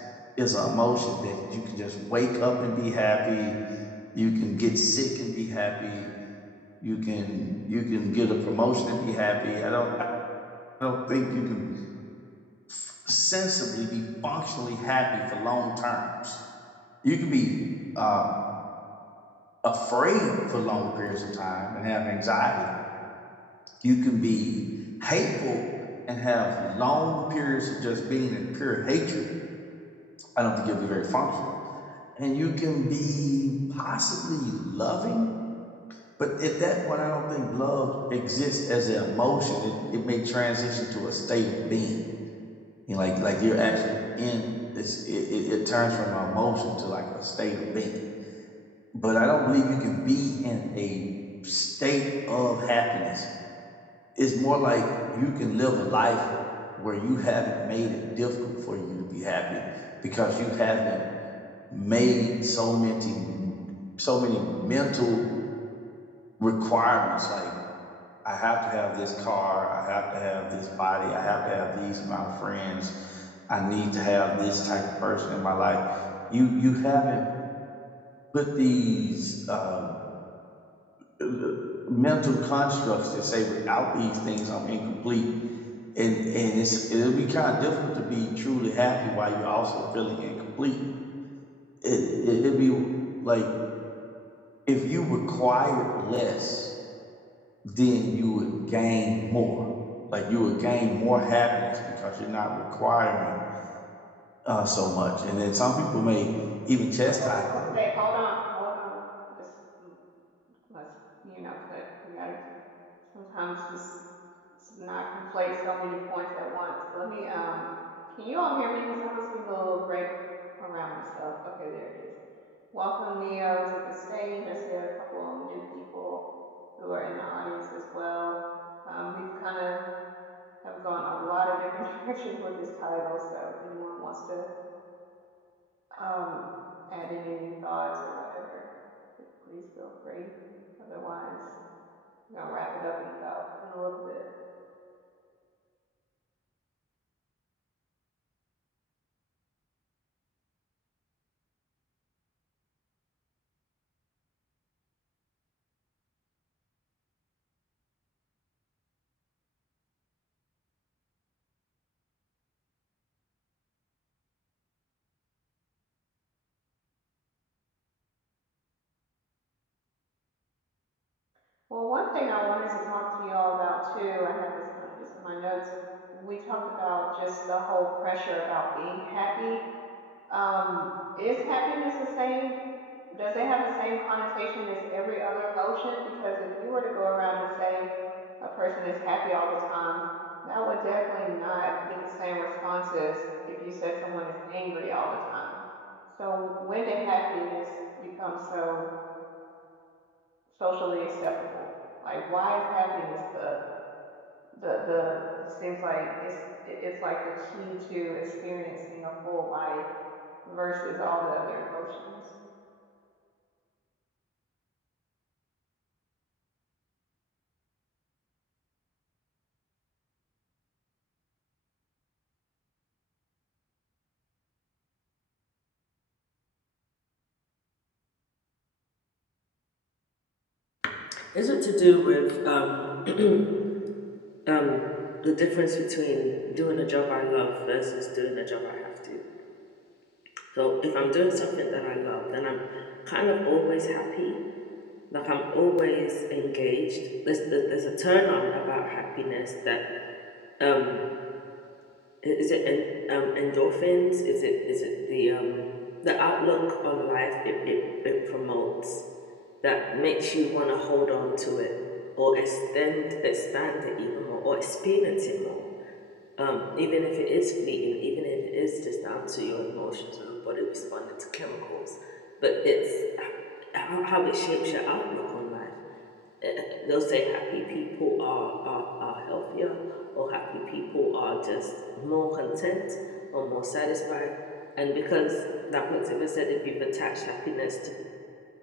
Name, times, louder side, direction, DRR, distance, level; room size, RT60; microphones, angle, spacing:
voice 1, 0.4-3.8 4.1-6.1 6.8-10.1 10.8-11.6 12.7-16.4 17.0-17.5 18.0-18.3 19.6-22.7 23.8-24.6 25.0-25.6 26.1-29.2 30.4-31.5 32.2-35.3 36.2-42.0 42.9-44.5 44.7-47.9 48.9-51.1 51.4-53.3 54.2-54.9 55.1-56.3 56.8-61.0 61.7-63.5 64.0-65.2 66.4-67.5 68.2-76.0 76.3-77.3 78.3-80.0 81.2-81.5 81.9-85.2 86.0-90.8 91.8-93.5 94.7-96.7 97.6-99.7 100.1-103.3 104.4-106.3 106.7-107.8, left 1 dB, 10° left, 0 dB, 0.7 m, -26 dB
voice 2, 107.0-109.0 109.3-109.4 109.8-109.9 110.7-110.9 111.2-112.4 113.1-113.8 114.7-117.7 118.2-120.1 120.6-122.1 122.7-126.2 126.8-128.4 128.9-129.8 130.6-134.5 135.9-136.5 136.9-138.7 139.5-140.3 140.8-141.4 142.3-144.2 171.7-175.6 176.1-179.6 180.3-180.9 181.2-182.6 183.1-187.9 188.4-190.0 190.4-193.2 193.5-195.5 196.2-197.7 198.0-198.9 200.6-201.7 202.0-203.6 204.6-205.2 205.6-206.3 206.6-209.8 210.5-212.2, right 2 dB, 35° right, -4 dB, 0.7 m, -31 dB
voice 3, 231.3-233.5 234.5-234.8 235.2-239.2 240.5-244.4 245.1-247.0 247.3-249.8 250.6-251.0 252.2-255.7 256.0-257.8 258.0-258.7 259.6-261.7 262.2-265.7 266.4-271.8 272.4-272.8 273.2-273.3 273.7-275.7 276.4-279.8 280.2-281.7 282.0-282.8 283.3-284.3 284.8-285.3 285.7-287.9, left 2 dB, 60° left, 4 dB, 0.6 m, -27 dB
15.0 x 5.1 x 2.4 m, 2.5 s
head